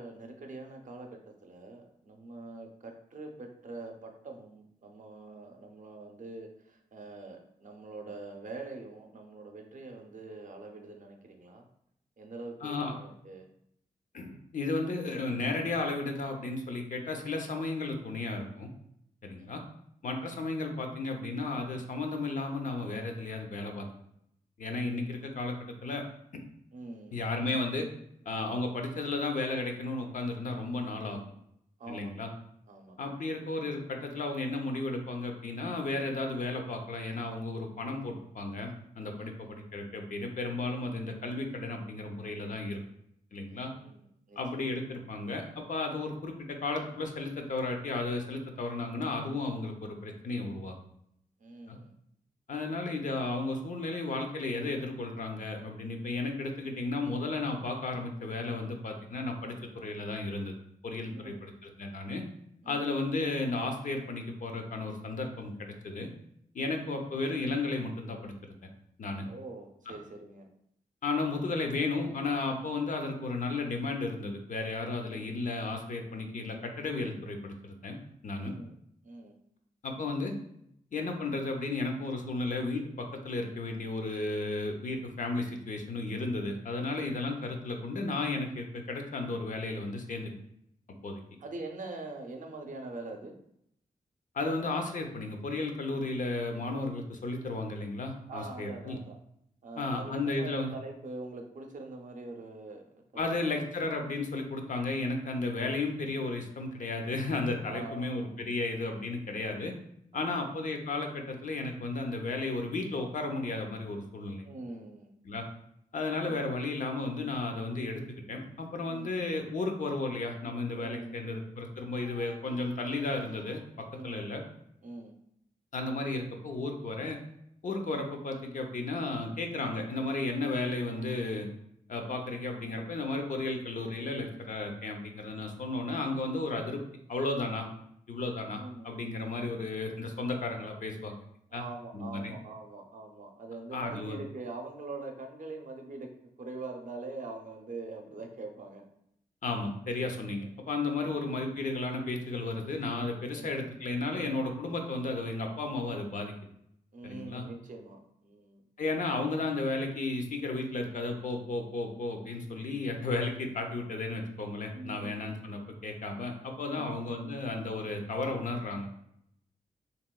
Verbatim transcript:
நெருக்கடியான காலகட்டத்தில, நம்ம கற்று பெற்ற பட்டமும், நம்ம நம்மள வந்து அ நம்மளோட வேலையும், நம்மளோட வெற்றிய வந்து அளவிடுதுன்னு நெனைக்கிறீங்களா? எந்த அளவுக்கு ஆ உங்களுக்கு இது வந்து நேரடியா அளவிடுதா அப்படின்னு சொல்லி கேட்டா, சில சமயங்கள்ல துணையா இருக்கும். சரிங்களா? ம். மற்ற சமயங்கள் பார்த்தீங்க அப்படின்னா, அது சம்மந்தம் இல்லாம நாம வேற எதுலயாவது வேல பார்த்துக்கிட்டு ஏன்னா, இன்னைக்கு இருக்க காலகட்டத்தில ம். யாருமே வந்து அ அவங்க படிச்சதுல தான் வேலை கிடைக்கணும்னு உட்கார்ந்திருந்தா ரொம்ப நாள் ஆகும். இல்லைங்களா? ஆமாங்க. ஆமா. அப்படி இருக்க ஒரு கட்டத்தில அவங்க என்ன முடிவெடுப்பாங்க அப்படின்னா, வேற ஏதாவது வேல பார்க்கலாம். ஏன்னா, அவங்க ஒரு பணம் போட்டிருப்பாங்க. அந்த படிப்ப ம். படிக்கிறதுக்கு அப்படின்னு. பெரும்பாலும் அது இந்த கல்வி கடன் அப்படிங்கிற முறையில தான் இருக்கும். இல்லைங்களா? ம். அப்படி நிச்சயமா. எடுத்திருப்பாங்க. அப்ப அது ஒரு குறிப்பிட்ட காலத்துக்குள்ள செலுத்த தவறாட்டி, அத செலுத்த தவறுனாங்கன்னா, அதுவும் அவங்களுக்கு ஒரு பிரச்சனைய உருவாக்கும். சரிங்களா? ம். அதனால இது அவங்க சூழ்நிலை வாழ்க்கையில எத எதிர்கொள்றாங்க அப்படின்னு இப்ப எனக்கு எடுத்துக்கிட்டீங்கன்னா, முதல்ல நான் பார்க்க ஆரம்பிச்ச வேலை வந்து பார்த்தீங்கன்னா, நான் படிச்ச துறையில தான் இருந்தது. பொறியியல் துறை ம். படிச்சிருந்தேன் நானு. அதுல ம். வந்து இந்த ஆசிரியர் பணிக்கு போறதுக்கான ஒரு சந்தர்ப்பம் கிடைச்சது. எனக்கு அப்ப வெறும் இளங்கலை மட்டும் தான் படிச்சிருந்தேன் நானு. ஓ! சரி, சரிங்க. ஆனா, முதுகலை வேணும். ஆனா, அப்போ வந்து அதற்கு ஒரு நல்ல டிமாண்ட் இருந்தது. வேற யாரும் அதுல இல்ல. ஆசிரியர் பணிக்கு இல்ல. கட்டிடவியல் துறை படிச்சிருந்தேன் நானு. ம். ம். அப்ப வந்து என்ன பண்றது அப்படின்னு எனக்கும் ஒரு சூழ்நிலை. வீட்டு பக்கத்துல இருக்க வேண்டிய ஒரு வீட்டு ஃபேமிலி சிச்சுவேஷனும் இருந்தது. அதனால இதெல்லாம் கருத்துல கொண்டு நான் எனக்கு இப்ப கிடைச்ச அந்த ஒரு வேலையில வந்து சேர்ந்துக்கிட்டேன் அப்போதைக்கு. அது என்ன என்ன மாதிரியான வேல அது? அது வந்து ஆசிரியர் பணிங்க. பொறியியல் கல்லூரியில மாணவர்களுக்கு சொல்லி தருவாங்க இல்லைங்களா? ஆ அதான், ஆசிரியர்கள். அதான், அதான். அ ஆ அது அந்த என்ன இதுல வந்து தலைப்பு உங்களுக்கு பிடிச்சிருந்த மாரி ஒரு அது சொல்லுங்க. லெக்சரர் அப்படின்னு சொல்லி குடுத்தாங்க. எனக்கு அந்த வேலையும் பெரிய ஒரு இஷ்டம் கிடையாது. அந்த ஆ. தலைப்புமே ஒரு பெரிய இது அப்படின்னு கிடையாது. ஆனா, ம். அப்போதைய காலகட்டத்தில எனக்கு வந்து அந்த வேலை ஒரு வீட்ல உட்கார முடியாத மாரி ஒரு சூழ்நிலை. ம். சரிங்களா? அதனால வேற வழி இல்லாம வந்து நான் அத வந்து எடுத்துக்கிட்டேன். அப்புறம் வந்து ம். ஊருக்கு வருவோம் இல்லையா? நம்ம இந்த வேலைக்கு ம். சேர்ந்ததுக்கு அப்புறம் திரும்ப இது வே கொஞ்சம் தள்ளி தான் இருந்தது. பக்கத்துல ம். இல்ல. ம். அந்த மாரி இருக்கப்போ ஊருக்கு வரேன். ஊருக்கு வரப்போ பார்த்தீங்க அப்படின்னா, கேட்குறாங்க. இந்த மாரி என்ன வேலை வந்து அ பார்க்குறீங்க அப்படிங்கிறப்ப, இந்த மாரி பொறியியல் கல்லூரியில லெக்சரரா இருக்கேன் அப்படிங்கிறத நான் சொன்னோனே, அங்க வந்து ஒரு அதிருப்தி. "அவ்வளோதானா? இவ்வளோதானா?" ம். அப்படிங்கிற மாரி ஒரு இந்த சொந்தக்காரங்கலாம் பேசுவாங்க இல்லைங்களா? ஆமா, இந்த மாரி. ஆமா, ஆமா, ஆமா. அது வந்து அது ஒரு மதிப்பீடுக்கு அவங்களோட கண்களின் மதிப்பீடுக்கு குறைவா இருந்தாலே அவங்க வந்து அப்படிதான் கேட்பாங்க. ஆமா, சரியா சொன்னீங்க. அப்ப அந்த மாரி ஒரு மதிப்பீடுகளான பேச்சுகள் வருது. நான் அத பெருசா எடுத்துக்கலைனாலும், என்னோட குடும்பத்த வந்து அது எங்க அப்பா, அம்மாவ அது பாதிக்குது. ம். சரிங்களா? நிச்சயமா. ம். ஏன்னா, அவங்க தான் அந்த வேலைக்கு "சீக்கிரம் வீட்ல இருக்காத, போ, போ, போ, போ" அப்படின்னு சொல்லி அந்த வேலைக்கு தாட்டி விட்டதேன்னு வச்சுக்கோங்களேன். நான் ம். வேணான்னு சொன்னப்ப கேட்காம. அப்போதான் ம். அவங்க வந்து அந்த ஒரு தவற உணர்றாங்க.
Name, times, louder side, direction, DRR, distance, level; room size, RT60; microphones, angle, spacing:
voice 1, 0.0-11.6 12.2-13.5 19.4-19.5 26.7-27.2 31.8-32.2 32.7-33.0 39.2-39.5 43.5-44.7 51.4-51.9 61.1-61.5 62.6-62.9 66.6-66.8 69.3-70.5 75.1-75.3 78.4-78.8 79.0-79.4 91.4-93.3 98.3-99.2 99.6-103.6 107.7-108.3 110.1-110.4 114.4-115.1 118.8-119.2 120.7-121.4 123.9-124.3 124.8-125.2 132.1-132.4 138.5-138.9 139.2-139.6 141.5-148.8 153.3-153.6 156.9-158.6 164.7-165.2 166.7-167.1, right 3 dB, 60° right, 3 dB, 0.5 m, -44 dB
voice 2, 12.6-12.9 14.1-18.7 19.2-19.6 20.0-23.9 24.6-26.0 27.1-27.9 28.3-31.2 31.9-32.3 33.0-42.8 43.3-43.7 44.4-50.7 51.7-51.8 52.5-60.5 60.8-62.2 62.7-66.1 66.5-68.3 69.0-69.3 71.0-78.0 78.2-78.5 79.8-80.3 80.9-90.3 91.0-91.2 94.3-99.0 99.8-100.7 103.2-109.7 110.1-114.4 115.2-115.4 115.9-123.6 124.0-124.4 125.7-127.2 127.6-131.5 131.9-136.8 137.1-137.7 138.1-141.1 141.5-141.6 141.9-142.3 143.7-144.2 149.4-156.3 157.0-157.4 158.8-168.9, left 3 dB, 60° left, 3 dB, 0.5 m, -34 dB
2.9 x 2.9 x 2.2 m, 0.73 s
cardioid pair, 60°, 15 cm